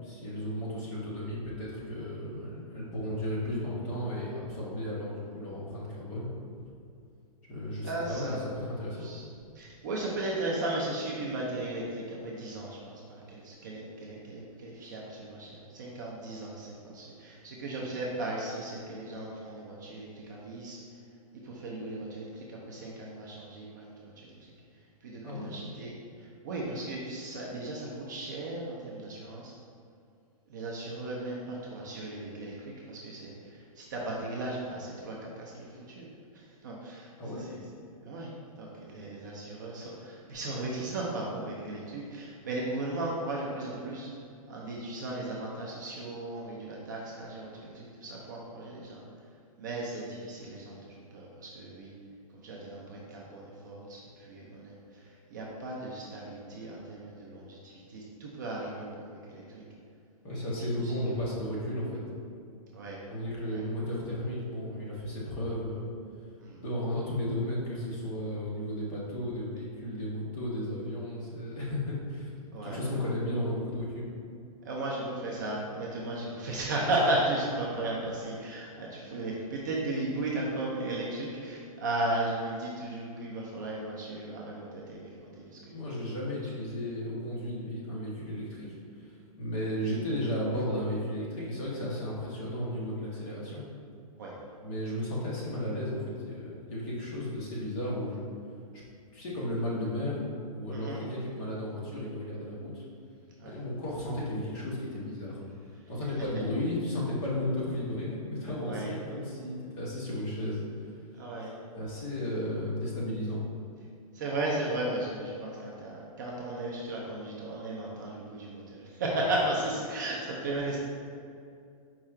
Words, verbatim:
Si elles augmentent aussi l'autonomie, peut-être qu'elles pourront durer plus dans le temps et absorber alors du coup leur empreinte carbone. Je, je sais Ah, pas, mais ça, ça peut être intéressant. oui, ça peut être intéressant, mais c'est sûr qu'une batterie électrique, après dix ans, je pense pas qu'elle qu'elle est, qu'elle est, qu'elle est, qu'elle est fiable sur le marché. cinq ans, dix ans, c'est impossible. Ce que j'observe par ici, c'est que les gens font des voitures électriques à dix, ils préfèrent louer des voitures électriques, après cinq ans, il va changer, il va une voiture électrique. Plutôt que Ah ouais. d'acheter. Oui, parce que ça, déjà, ça coûte cher en termes d'assurance. Les assureurs n'aiment pas trop assurer les véhicules électriques parce que c'est, si ta batterie là, je passe trois carcasses qui est foutu. Non, Ah c'est, ouais. c'est- ouais. Donc les, les assureurs sont, ils sont réticents par rapport aux véhicules électriques. Mais les gouvernements encouragent de plus en plus en déduisant les avantages sociaux, on réduit la taxe quand j'ai une voiture électrique, tout ça pour encourager les gens. Mais c'est difficile, les gens ont toujours peur parce que oui, comme tu as dit, l'empreinte carbone est forte, et puis on est- il n'y a pas de stabilité en termes de longévité. Tout peut arriver pour un véhicule électrique. Ouais, c'est assez Et innovant, on passe à de recul en fait. ouais, On dit que le, ouais. le moteur thermique, bon, il a fait ses preuves euh, Mm. dans, dans tous les domaines, que ce soit au niveau des bateaux, des véhicules, des motos, des avions. C'est quelque Ouais. chose qu'on connaît bien, on a beaucoup de recul. Et moi, je vous fais ça. Honnêtement, je vous fais ça. Je suis pas prêt à passer à du poulet. Peut-être de l'hybride encore électrique. Ah, je me dis toujours qu'il va falloir une voiture avec moteur thermique monté parce que. Moi, j'ai jamais utilisé ou conduit une vé- un véhicule électrique, mais j'étais déjà à bord d'un véhicule électrique et c'est vrai que c'est assez impressionnant au niveau de l'accélération. Ouais. Mais je me sentais assez mal à l'aise en fait. Euh, Il y avait quelque chose d'assez bizarre où je, je- tu sais, comme le mal de mer, ou alors Mhm. quelqu'un qui est malade en voiture et doit regarder la route. Ouais. Et mon corps sentait qu'il y avait quelque chose qui était bizarre. Tu n'entendais pas de bruit, tu sentais pas le moteur vibrer, mais tu Ouais. avançais comme si tu étais assis sur une chaise. Ouais. Assez euh, déstabilisant. C'est vrai, c'est vrai, parce que je pense que quand, t'as- quand on est sur la conduite, on aime entendre le bruit du moteur. Ça permet de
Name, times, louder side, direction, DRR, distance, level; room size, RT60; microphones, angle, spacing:
voice 1, 0.0-6.3 7.5-8.4 8.8-9.1 25.2-25.5 37.2-37.4 60.2-62.0 63.1-65.8 66.6-72.3 72.6-74.1 85.7-88.7 89.0-93.7 94.6-98.3 99.1-102.8 103.4-105.4 105.9-110.9 111.7-113.4, left 1 dB, 20° left, -6 dB, 0.8 m, -34 dB
voice 2, 7.8-8.4 9.0-9.2 9.6-20.8 21.4-24.3 25.0-29.5 30.5-36.1 36.6-37.1 37.5-37.6 38.0-38.3 38.6-44.1 44.5-49.0 49.6-51.9 52.3-54.8 55.3-59.6 60.8-60.9 62.7-63.0 63.5-63.6 66.4-66.6 72.5-72.8 74.6-85.1 85.4-85.8 94.2-94.3 100.7-101.0 103.4-103.6 108.7-108.9 111.2-111.5 114.1-120.8, right 2 dB, 30° right, -3 dB, 0.4 m, -35 dB
4.7 x 2.4 x 4.3 m, 2.4 s
hypercardioid pair, 175°, 19 cm